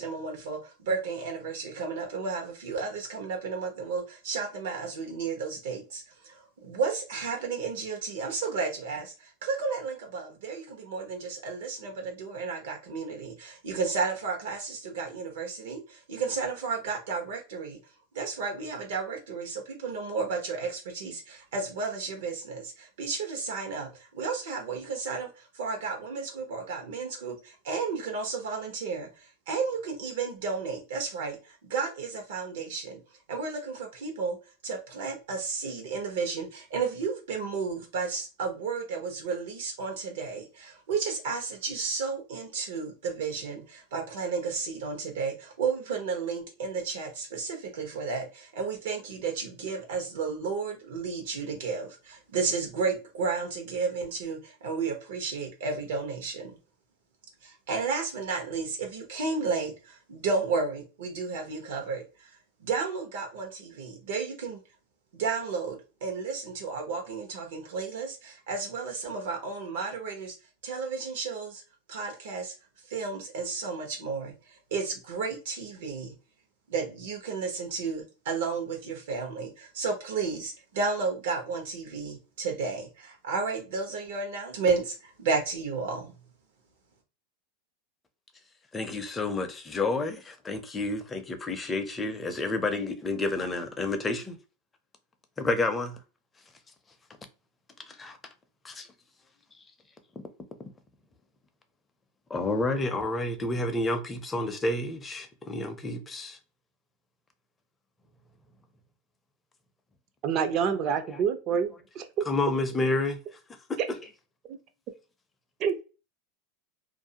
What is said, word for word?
them a wonderful birthday anniversary coming up, and we'll have a few others coming up in a month, and we'll shout them out as we near those dates. What's happening in G O T? I'm so glad you asked. Click on that link above. There you can be more than just a listener, but a doer in our Got community. You can sign up for our classes through Got University. You can sign up for our Got directory. That's right, we have a directory so people know more about your expertise as well as your business. Be sure to sign up. We also have where you can sign up for our Got Women's group or our Got Men's group, and you can also volunteer. And you can even donate. That's right. Got is a foundation, and we're looking for people to plant a seed in the vision. And if you've been moved by a word that was released on today, we just ask that you sow into the vision by planting a seed on today. We'll be putting a link in the chat specifically for that. And we thank you that you give as the Lord leads you to give. This is great ground to give into, and we appreciate every donation. And last but not least, if you came late, don't worry. We do have you covered. Download Got One T V. There you can download and listen to our Walking and Talking playlist, as well as some of our own moderators' television shows, podcasts, films, and so much more. It's great T V that you can listen to along with your family. So please download Got One T V today. All right, those are your announcements. Back to you all. Thank you so much, Joy. Thank you. Thank you. Appreciate you. Has everybody been given an uh, invitation? Everybody got one? All righty. All right. Do we have any young peeps on the stage? Any young peeps? I'm not young, but I can do it for you. Come on, Miss Mary.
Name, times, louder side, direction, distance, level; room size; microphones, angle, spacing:
voice 1, 0.0-17.8 18.1-33.0 33.3-34.4 34.6-56.6 57.4-62.3 62.6-64.6 65.1-70.4 70.6-71.6 71.9-72.5 72.9-76.1 76.7-86.1, right 4 dB, 80° right, 0.9 m, -32 dB
voice 2, 88.7-94.4 95.4-96.0 97.9-98.2 98.6-98.9 102.3-106.4 110.5-110.6 111.0-111.2 112.2-113.2 113.7-113.8, left 2 dB, 15° left, 0.5 m, -30 dB
voice 3, 110.2-112.1 115.6-115.8, right 7 dB, 45° right, 0.4 m, -27 dB
2.5 x 2.1 x 2.8 m
supercardioid pair, 135°, 0 cm